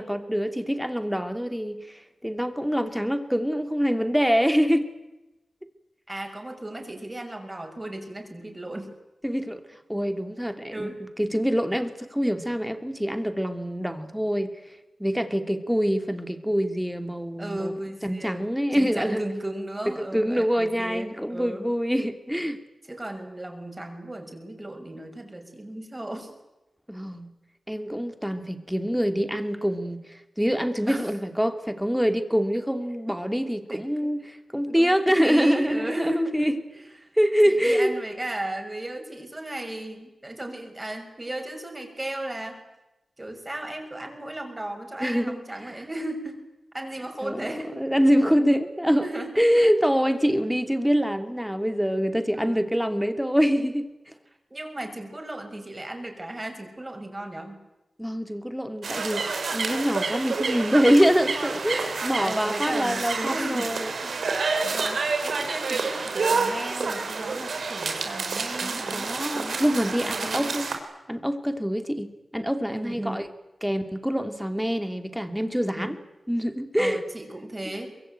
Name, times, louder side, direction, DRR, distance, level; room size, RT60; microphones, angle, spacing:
voice 1, 0.0-4.9 9.2-9.6 9.9-10.9 11.2-14.5 15.0-17.7 18.0-19.2 19.9-22.6 26.9-27.3 27.7-36.5 37.2-37.9 45.0-45.8 47.2-49.1 49.4-54.1 58.0-63.9 68.6-70.8 71.1-73.3 73.6-76.0 76.3-77.0, equal, ahead, 8 dB, 2.8 m, -25 dB
voice 2, 6.1-8.9 10.7-11.0 17.4-21.7 22.9-26.3 30.9-31.1 33.7-33.8 34.7-37.1 37.4-42.6 43.2-46.4 46.7-47.8 49.0-49.3 49.6-49.7 50.2-50.4 52.3-52.7 54.5-57.6 62.1-63.7 64.2-70.5 72.7-73.3 75.8-76.0 76.8-77.9, right 1 dB, 25° right, 4 dB, 6.2 m, -35 dB
sound 1, 58.8-70.8, right 4 dB, 85° right, 3.5 m, -29 dB
24.0 x 22.5 x 9.1 m, 1.0 s
cardioid pair, 55°, 0 cm